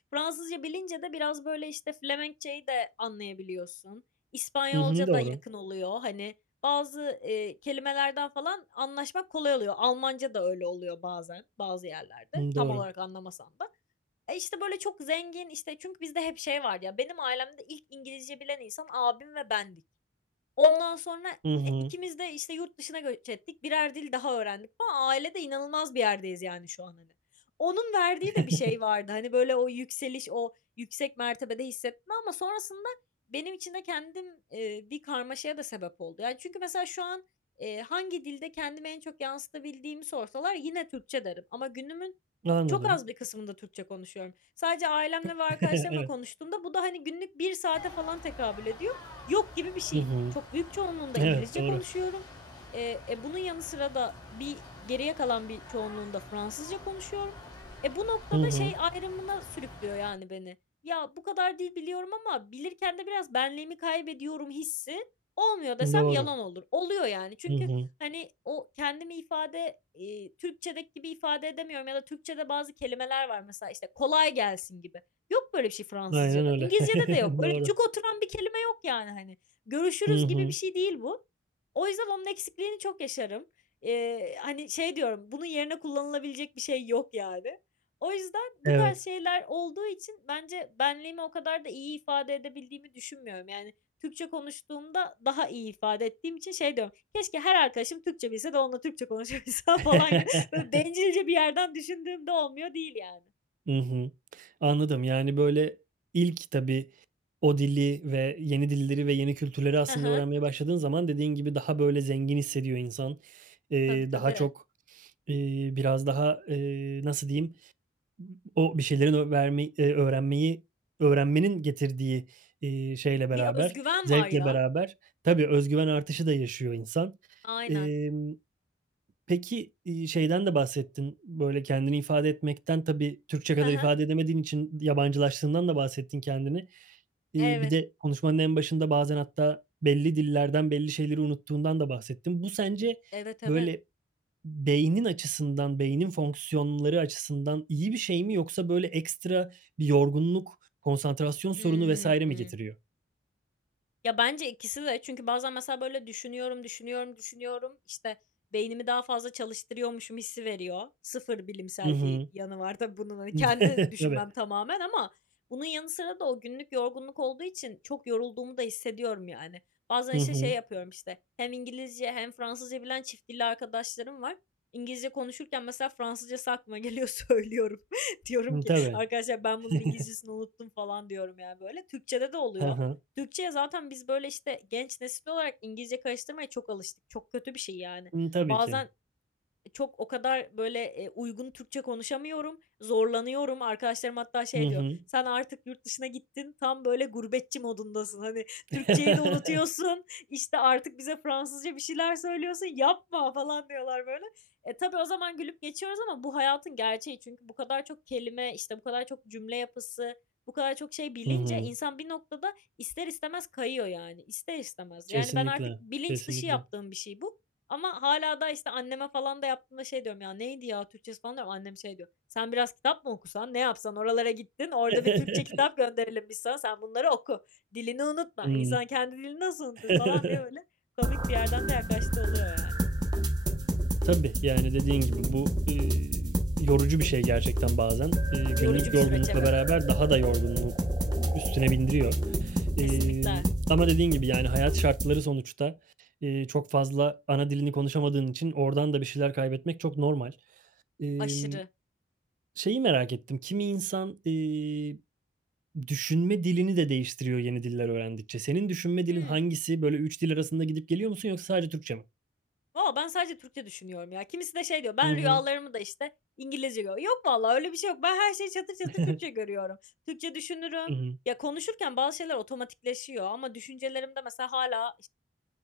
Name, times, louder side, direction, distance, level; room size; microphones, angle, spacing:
voice 1, 0.1-4.0 4.3-6.3 6.6-13.7 14.3-19.8 20.6-21.4 21.9-23.4 23.6-27.0 27.6-30.5 30.8-32.9 33.3-37.2 37.6-42.1 42.7-44.3 44.6-49.0 49.3-50.0 50.5-52.2 52.7-57.3 57.8-60.5 60.8-65.1 65.4-67.6 68.0-74.9 75.3-79.4 79.7-81.2 81.8-83.4 83.8-87.6 88.0-93.7 94.0-103.2 109.9-110.2 113.9-114.5 123.3-124.6 127.5-127.9 133.6-133.9 137.4-137.7 143.1-143.7 151.6-152.5 154.0-158.2 158.5-163.8 164.1-165.1 165.5-169.6 169.9-174.3 174.7-181.8 182.1-182.8 183.2-186.9 187.3-188.1 188.5-188.9 189.7-194.8 195.1-204.3 204.6-210.1 210.6-212.5 212.8-217.3 217.7-222.0 222.4-227.4 227.7-230.6 231.0-232.7 238.6-239.5 242.8-243.5 251.2-251.7 259.1-259.4 262.7-266.1 266.4-268.9 269.2-269.8 270.1-270.9 271.3-275.1, left 6 dB, 45° left, 0.4 m, -32 dB
voice 2, 4.7-5.4 12.3-12.8 21.4-21.9 28.4-28.5 42.4-43.0 45.6-46.1 49.9-50.4 51.2-51.8 58.3-58.7 65.8-66.3 67.5-67.9 76.1-77.7 80.1-80.5 88.6-88.9 99.9-100.6 103.7-105.7 106.1-106.9 107.4-113.2 113.7-114.5 115.3-117.5 118.2-120.6 121.0-122.3 122.6-123.7 124.1-124.9 125.2-127.2 127.7-128.4 129.3-136.7 137.3-143.0 143.4-143.8 144.4-150.5 150.8-152.7 161.8-162.3 163.3-164.2 170.1-170.5 178.5-179.0 179.7-179.9 182.6-182.9 188.1-188.8 194.5-195.0 198.7-199.6 211.3-211.7 215.1-215.8 216.1-216.6 224.9-225.4 228.4-228.8 229.9-230.4 234.0-240.7 241.0-245.8 246.2-250.3 251.0-251.6 252.6-255.0 255.7-262.0 265.0-265.4 268.8-269.2 270.9-271.2, right 4 dB, 45° right, 0.4 m, -28 dB
sound 1, 47.7-60.1, left 2 dB, 25° left, 2.5 m, -47 dB
sound 2, 231.0-245.2, right 1 dB, 25° right, 1.2 m, -28 dB
6.9 x 6.4 x 2.6 m
head